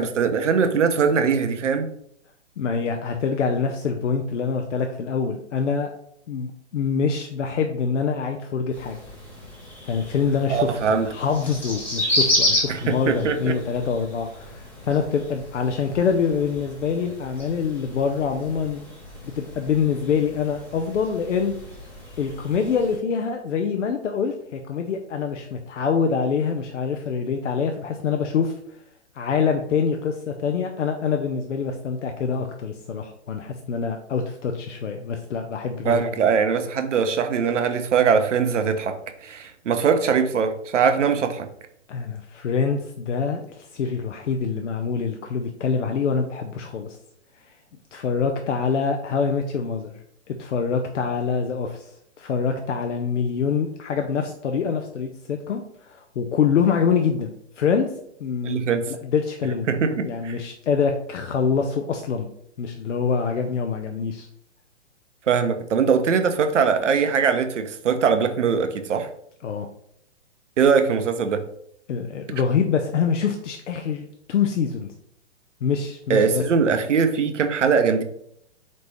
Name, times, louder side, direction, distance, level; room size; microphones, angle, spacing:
voice 1, 0.0-1.9 10.5-11.1 12.7-13.6 35.8-41.5 58.4-58.9 59.7-60.4 65.3-69.1 70.6-71.4 76.1-78.0, right 6 dB, 80° right, 0.7 m, -21 dB
voice 2, 2.6-5.9 6.3-9.0 9.8-18.8 19.4-21.6 22.2-28.5 29.2-36.0 41.9-47.0 47.9-49.9 50.3-51.9 52.2-57.9 58.2-58.6 59.0-59.7 60.0-62.3 62.6-64.3 69.4-69.7 71.9-74.9 75.6-76.4, left 6 dB, 80° left, 0.6 m, -25 dB
sound 1, 8.7-23.0, left 1 dB, 5° left, 1.2 m, -31 dB
4.1 x 3.2 x 3.3 m
hypercardioid pair, 125°, 36 cm